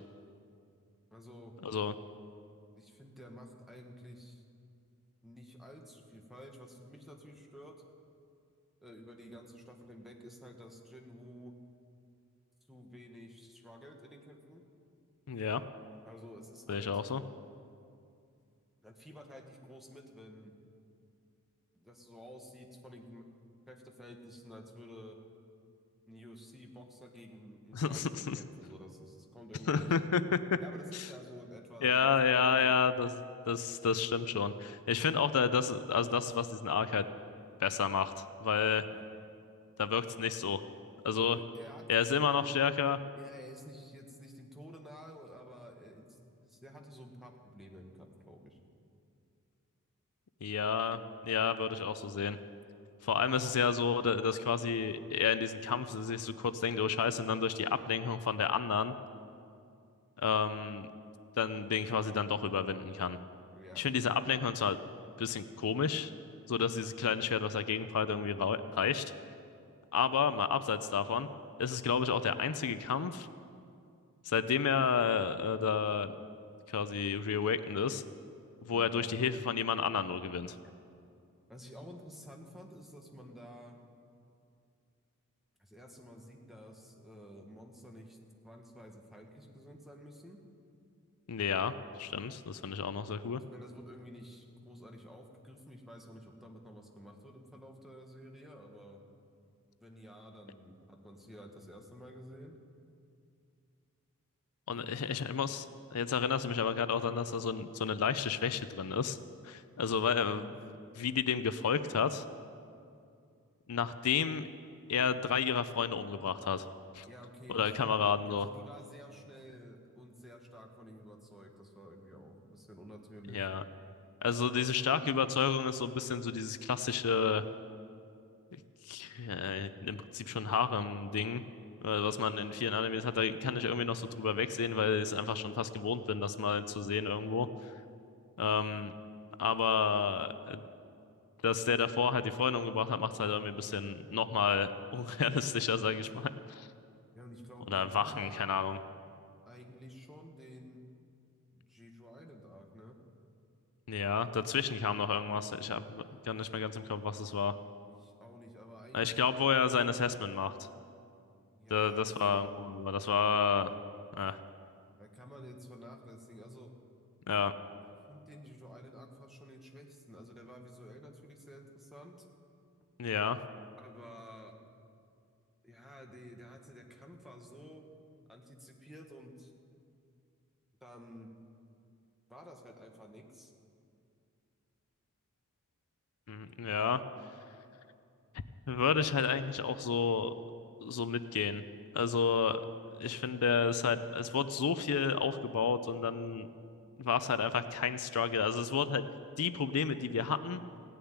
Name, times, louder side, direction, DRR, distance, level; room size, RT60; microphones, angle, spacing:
voice 1, 1.1-1.5 2.7-4.4 5.2-7.7 8.8-11.5 12.7-14.6 16.0-17.0 18.8-20.5 21.7-23.2 23.7-25.2 26.1-29.9 30.6-32.8 38.8-39.1 41.2-41.9 42.2-42.3 43.2-48.6 63.5-63.8 78.7-79.1 80.6-80.7 81.5-83.8 85.6-88.2 88.4-90.4 93.5-99.0 99.8-102.6 104.7-105.2 110.0-110.3 117.0-123.5 147.1-148.5 149.5-150.9 151.5-153.0 157.9-159.2 161.5-162.2 165.0-166.7 168.1-172.2 173.8-174.5 175.6-177.8 178.3-179.5 180.8-181.3 182.3-183.5, equal, ahead, 1 dB, 1.4 m, -52 dB
voice 2, 1.6-1.9 15.3-15.6 16.7-17.2 27.7-28.4 29.7-30.4 31.8-33.1 33.5-37.1 37.6-38.1 38.4-38.9 39.8-40.6 41.0-41.4 41.9-43.0 50.4-52.4 53.0-59.0 60.2-60.9 61.4-63.2 63.8-64.8 65.2-66.1 66.5-69.1 69.9-71.3 71.6-73.3 74.3-76.1 76.7-78.0 78.6-80.5 91.3-91.7 92.0-93.4 104.7-105.7 105.9-109.2 109.4-112.2 113.7-114.4 114.9-116.6 116.9-117.1 117.5-118.5 123.3-123.6 124.2-127.4 128.9-131.4 131.8-137.5 138.4-138.9 139.4-140.6 141.4-146.7 147.7-148.8 153.9-157.5 158.9-160.6 161.7-163.7 164.1-164.4 167.3-167.5 173.0-173.4 186.3-187.0 188.7-190.3 190.8-191.6 191.9-192.6 193.0-196.5 197.0-199.0 199.4-200.6, left 6 dB, 85° left, 13 dB, 0.5 m, -31 dB
16.0 x 6.9 x 9.5 m, 2.4 s
head